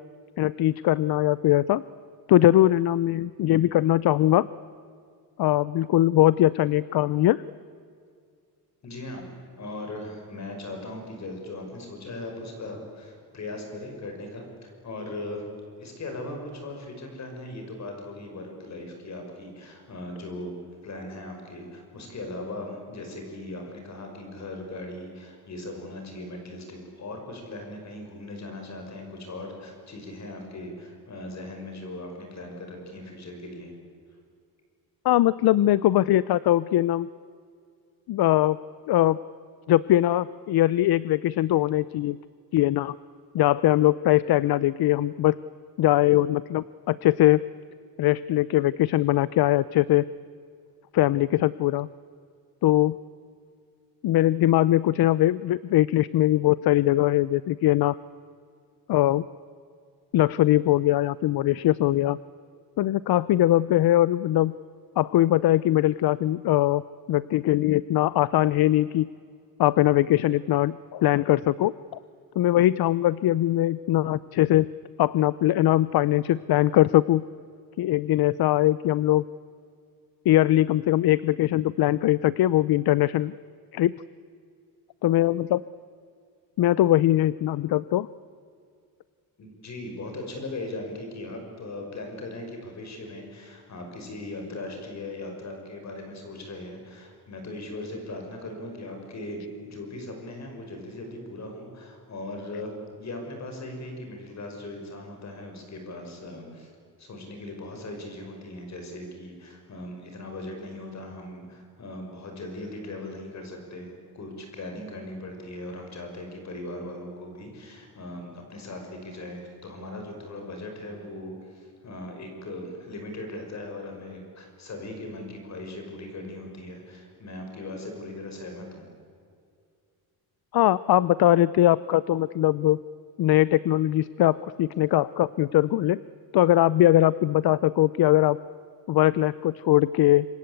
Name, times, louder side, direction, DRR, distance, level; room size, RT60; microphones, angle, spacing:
voice 1, 0.4-1.8 2.3-4.5 5.4-7.4 35.0-37.1 38.1-38.6 38.9-39.2 39.7-42.2 42.5-42.9 43.3-45.4 45.8-47.4 48.0-50.0 50.9-51.9 52.6-53.0 54.0-58.0 58.9-59.2 60.1-62.2 62.8-64.5 65.0-66.8 67.1-69.1 69.6-71.7 72.4-74.7 75.0-77.2 77.8-79.2 80.3-83.3 83.7-83.9 85.0-85.6 86.6-88.1 130.5-132.8 133.2-136.0 136.3-138.4 138.9-140.3, left 14 dB, 70° left, 18 dB, 0.6 m, -21 dB
voice 2, 8.8-15.4 15.8-20.5 20.8-33.7 89.4-106.7 107.0-128.8, left 2 dB, 45° left, 3 dB, 6.1 m, -39 dB
27.0 x 24.5 x 8.3 m, 2.2 s
wide cardioid pair, 175°, 38 cm